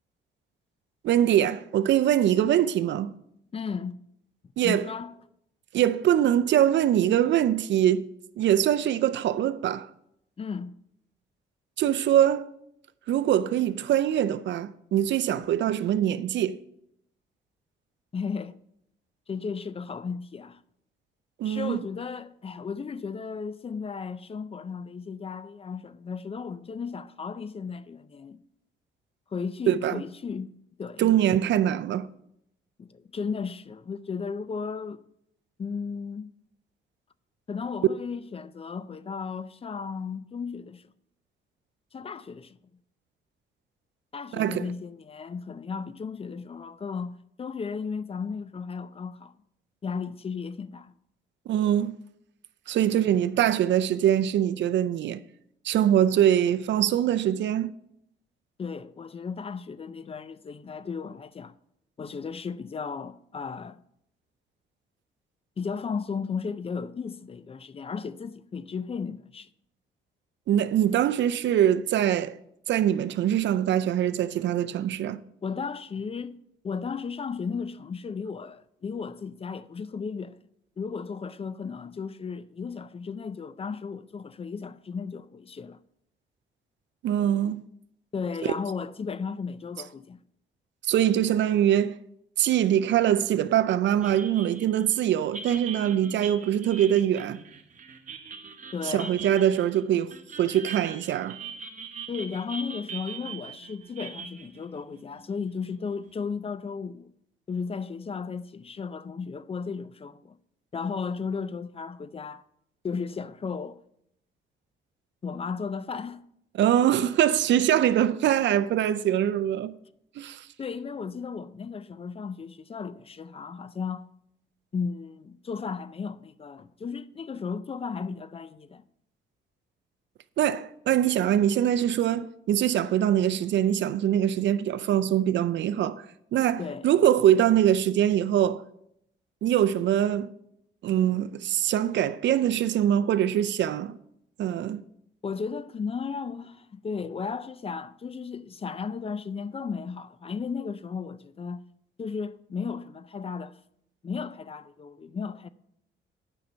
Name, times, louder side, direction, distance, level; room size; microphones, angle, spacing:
voice 1, 1.0-3.1 4.6-4.9 5.7-8.1 8.4-9.9 11.8-12.5 13.1-16.6 21.4-21.8 29.7-30.0 31.0-32.1 44.3-44.7 51.5-51.9 52.7-55.2 55.6-57.7 70.5-72.4 72.7-75.2 87.0-87.6 90.9-92.0 92.4-97.4 98.8-101.4 116.5-119.7 120.2-120.5 130.4-136.1 136.3-138.6 139.4-140.3 140.8-144.0 144.4-144.8, right 11 dB, 65° right, 0.5 m, -23 dB
voice 2, 3.5-4.0 4.6-5.1 10.4-10.7 15.4-15.5 18.1-18.6 19.3-20.6 21.4-28.4 29.3-30.5 30.8-31.1 32.8-35.0 35.6-36.3 37.5-40.8 41.9-42.6 44.1-49.3 49.8-50.9 58.6-61.5 62.0-63.8 65.6-69.5 75.4-76.4 76.6-80.4 80.8-85.8 88.1-90.2 98.7-99.1 102.1-107.1 107.5-110.4 110.7-112.4 112.8-113.8 115.2-116.2 120.6-124.1 124.7-128.8 136.6-136.9 145.2-151.6 152.0-153.6 154.0-155.5, left 5 dB, 30° left, 0.4 m, -35 dB
sound 1, 94.0-105.8, right 5 dB, 40° right, 1.0 m, -42 dB
9.2 x 5.7 x 5.2 m
cardioid pair, 90°, 20 cm